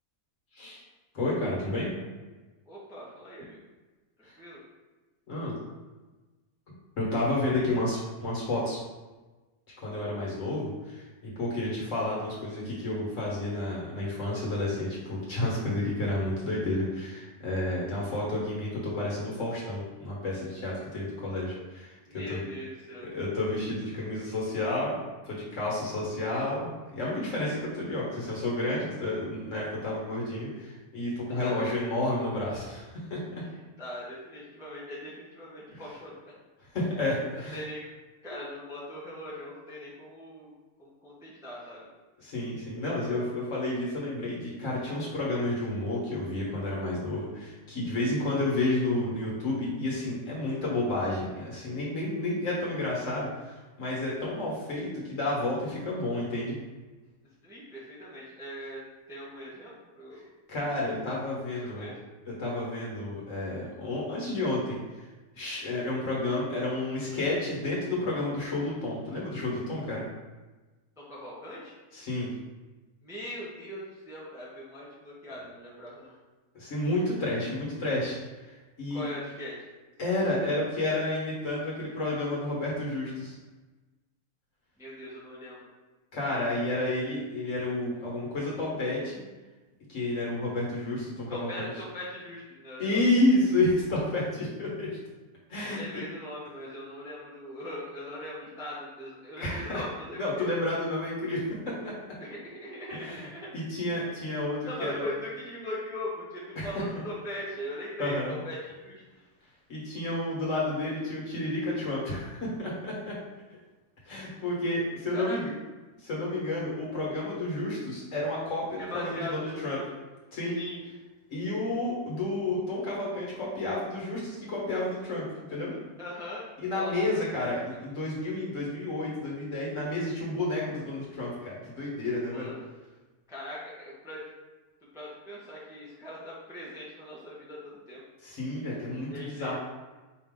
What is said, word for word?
Oi, cara, tudo bem? Opa, fala aí, amigo. Tranquilo? Ah, eu tava vendo aqui umas, umas fotos de quando eu era mais novo e, pô, eu queria te falar de umas coisas aqui que eu fazia na, na infância, adolescente, pô, que tinha umas coisas aqui que era muito doideira. É, tem uma foto aqui minha que eu tô parecendo o Faustão, numa peça de teatro que teve do colégio, que eu Meu tô, Deus do céu. eu tô vestido de camisa social, tô de calça social, e a única diferença é que eu tô de óculos, assim, eu sou grande, eh, na época eu tava gordinho, e tô com um relógio enorme no braço. Tá, definitivamente, é definitivamente o Faustão. É, Não tem nem. Cara, não bota o relógio, não tem nem como, como contestar, sabe? sim, sim. Não, mas eu, eu falei disso, eu lembrei de. Cara, tinha uns programas de humor que eu via quando era mais novo, que de vez em quando eu vejo no, no YouTube, e assim, é muita bobagem. É assim, nem, nem, nem é tão engraçado, mas é tão mal feito que dá a volta e fica bom, entende? Sim, perfeitamente. É, tem algum exemplo pra eu, Cara, eu tava pra eu vendo. conhecer? Eu tava vendo é, on- antes de ontem. sh- Era um programa, era um sketch dentro do programa do Show do Tom. Tu lembra do Show do Tom, cara? Tom Cavalcante? Sim. Meu Deus do céu, a memória desbloqueada, não lembrava não. Assim, muito trash, muito trash. Qual E é o sketch? Era, era porque era imitando aquele programa do Roberto Justus. Meu Deus, eu não lembro. Cara, aí era ele, ele era o, alguma coisa Topete, que ele era o Roberto Justus, Tom Topete, Cavalcante. Topete Justo, né? Eu tô- Isso, isso, Topete Justo. Lembrei do nome, mas eu não lembro do. Eu não lembro de nada. Eu, eu lembro do nome, não sei Não, tu porquê. lembrar do nome é incrível. E tinha, tinha outro Não, que mas era. foi tu que desbloqueou, porque tu falou do topete. Aí eu lembrei, Aham. topete justo. E tinha um do lado dele, tinha o Tiririca Trump. Porque, se eu não me, Caraca, se eu não me engano, o programa do Justus era uma cópia é do programa do baseado Donald no Trump. Trump. Sim. Sim. E o do Tom Cavalcante copiava do Justus, que copiava do Trump, entendeu? Aham. E na mesa, Nossa, cara, em dois mil, em dois mil e oito, dois mil e dez, na mesa tinha um boneco do Donald Trump, cara. Que doideira, né, velho? mano. Caraca, é pra, tu- pra tu pensar que esse cara tá presente na nossa vida há tanto tempo. Sim, velho, que é muito E a gente bizarro.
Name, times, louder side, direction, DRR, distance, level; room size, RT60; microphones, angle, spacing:
voice 1, 1.1-1.9 4.2-4.3 5.3-5.5 7.0-8.8 9.8-21.9 22.3-22.5 23.1-25.0 25.2-33.2 35.7-35.8 36.7-37.6 38.3-38.4 42.2-56.6 60.5-61.9 62.3-64.8 65.3-70.0 71.9-72.3 76.5-79.0 80.0-83.3 86.1-89.2 89.9-91.7 92.8-94.9 95.5-96.0 99.4-99.8 100.2-101.5 101.8-101.9 103.0-103.2 103.5-105.0 106.5-106.7 108.0-108.3 109.7-113.2 114.1-115.5 116.0-119.8 120.3-120.6 121.3-125.7 126.6-132.5 138.2-139.6, left 2 dB, 55° left, -5 dB, 1.6 m, -30 dB
voice 2, 2.6-3.6 4.4-4.6 22.1-23.1 31.3-31.8 33.5-36.3 37.3-37.8 38.2-40.5 40.8-41.9 57.4-58.8 59.1-60.3 61.7-62.0 71.0-71.8 73.0-76.1 78.9-79.6 84.8-85.7 91.3-93.0 95.6-100.5 102.2-103.5 104.7-109.0 115.1-115.4 118.8-119.8 120.5-120.8 125.6-125.7 126.0-127.8 132.3-132.7 133.3-134.3 134.9-138.0 139.1-139.6, left 1 dB, ahead, -7 dB, 0.9 m, -40 dB
4.9 x 2.8 x 3.7 m, 1.2 s
omnidirectional pair, 1.6 m